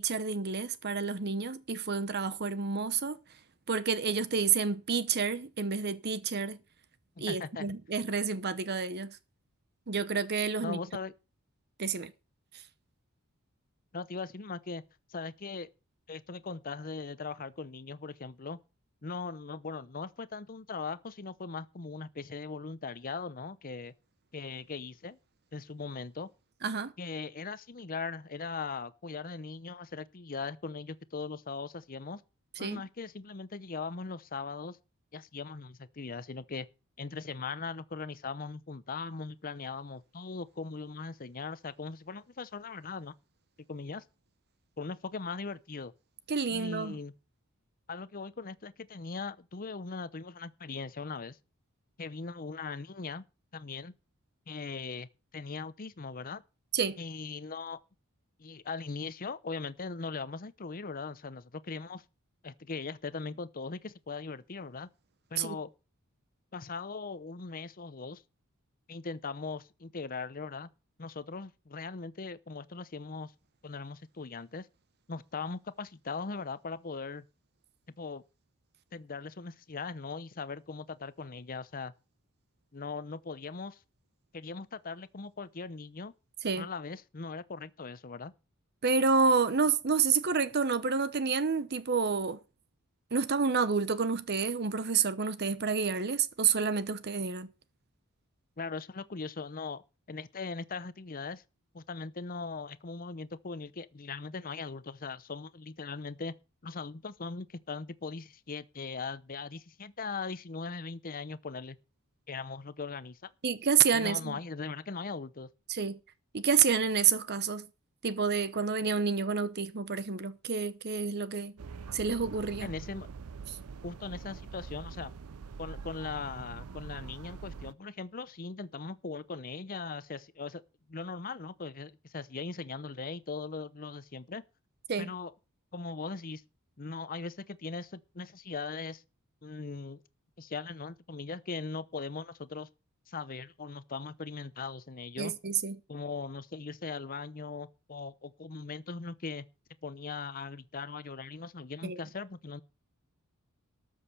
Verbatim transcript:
teacher de inglés para los niños y fue un trabajo hermoso porque ellos te dicen pitcher en vez de teacher y es, es re simpático de ellos. Yo creo que los No, vos niños, sabés, decime. no te iba a decir más que, sabes que esto que contás de, de trabajar con niños, por ejemplo, no, no, bueno, no fue tanto un trabajo, sino fue más como una especie de voluntariado, ¿no? Que, que, que hice en su momento, Ajá. que era similar, era cuidar de niños, hacer actividades con ellos que todos los sábados hacíamos, pero no Sí. es que simplemente llegábamos los sábados y hacíamos nuestras actividades, sino que entre semana los que organizábamos nos juntábamos y planeábamos todo, cómo íbamos a enseñar, o sea, como si fuera un profesor de verdad, ¿no? Entre comillas, con un enfoque más divertido. Qué lindo. Y a lo que voy con esto es que tenía, tuve una, tuvimos una experiencia una vez que vino una niña también que tenía autismo, ¿verdad? Sí. Y no, y al inicio, obviamente, no le vamos a excluir, ¿verdad? O sea, nosotros queremos este, que ella esté también con todos y que se pueda divertir, ¿verdad? Sí. Pero pasado un mes o dos, intentamos integrarle, ¿verdad? Nosotros realmente, como esto lo hacíamos cuando éramos estudiantes, no estábamos capacitados de verdad para poder, tipo, de- darle sus necesidades, ¿no? Y saber cómo tratar con ella, o sea, no, no podíamos, queríamos tratarle como cualquier niño, pero a Sí. la vez no era correcto eso, ¿verdad? Pero no, no sé si es correcto o no, pero no tenían tipo, ¿no estaba un adulto con ustedes, un profesor con ustedes para guiarles o solamente ustedes eran? Claro, eso es lo curioso. No, en este, en estas actividades, justamente no, es como un movimiento juvenil que realmente no hay adultos. O sea, somos literalmente, los adultos son los que están tipo diecisiete a, de a diecisiete a diecinueve veinte años, ponerle, que éramos lo que organiza. ¿Y qué Y hacían no, eso? no hay, de verdad que no hay adultos. Sí. ¿Y qué hacían en esos casos? Tipo de cuando venía un niño con autismo, por ejemplo. ¿Qué, qué es lo que se les ocurría? En ese, justo en esa situación, o sea, con, con la, con la niña en cuestión, por ejemplo, sí intentamos jugar con ella, se hacía- o sea, lo normal, ¿no? Pues que, que se hacía enseñándole y todo lo, lo de siempre, Sí. pero como vos decís, no, hay veces que tienes necesidades mm, especiales, ¿no? Entre comillas, que no podemos nosotros saber o no estamos experimentados en Sí, ello, sí, sí. como, no sé, irse al baño o, o con momentos en los que se ponía a gritar o a llorar y no sabíamos qué Sí. hacer porque no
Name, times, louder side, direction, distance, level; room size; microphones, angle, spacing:
voice 1, 0.0-3.2 3.7-6.6 7.2-9.2 9.9-10.8 11.8-12.1 26.6-26.9 32.6-32.8 46.3-47.0 56.7-57.0 65.4-65.6 86.4-86.7 88.8-92.4 93.1-97.5 113.4-114.4 115.7-116.0 116.3-117.7 118.0-121.6 121.9-122.7 123.5-123.6 134.9-135.1 145.2-145.8 151.8-152.0, right 5 dB, 50° right, 0.9 m, -29 dB
voice 2, 7.2-7.7 10.6-11.1 13.9-14.8 15.1-15.7 16.1-18.6 19.0-23.9 24.3-25.2 25.5-26.3 27.0-32.2 32.6-34.8 35.1-36.7 37.0-43.1 43.7-44.0 44.8-45.9 46.5-47.1 47.9-51.4 52.0-53.2 53.5-53.9 54.5-55.1 55.3-56.4 57.0-57.8 58.4-62.0 62.4-64.9 65.3-65.7 66.5-68.2 68.9-70.7 71.0-73.3 73.6-74.7 75.1-77.2 78.0-78.2 78.9-81.9 82.7-83.8 84.3-86.1 86.6-88.3 98.6-99.8 100.1-101.4 101.7-106.3 106.6-111.8 112.3-113.3 113.9-115.5 122.6-123.1 123.8-125.1 125.6-130.6 130.9-134.4 135.0-135.3 135.7-136.4 136.8-139.0 139.4-140.0 140.4-142.7 143.1-145.3 145.9-149.5 149.8-152.6, left 4 dB, 40° left, 0.7 m, -39 dB
sound 1, 121.6-127.7, right 5 dB, 85° right, 0.5 m, -44 dB
13.0 x 6.5 x 6.8 m
head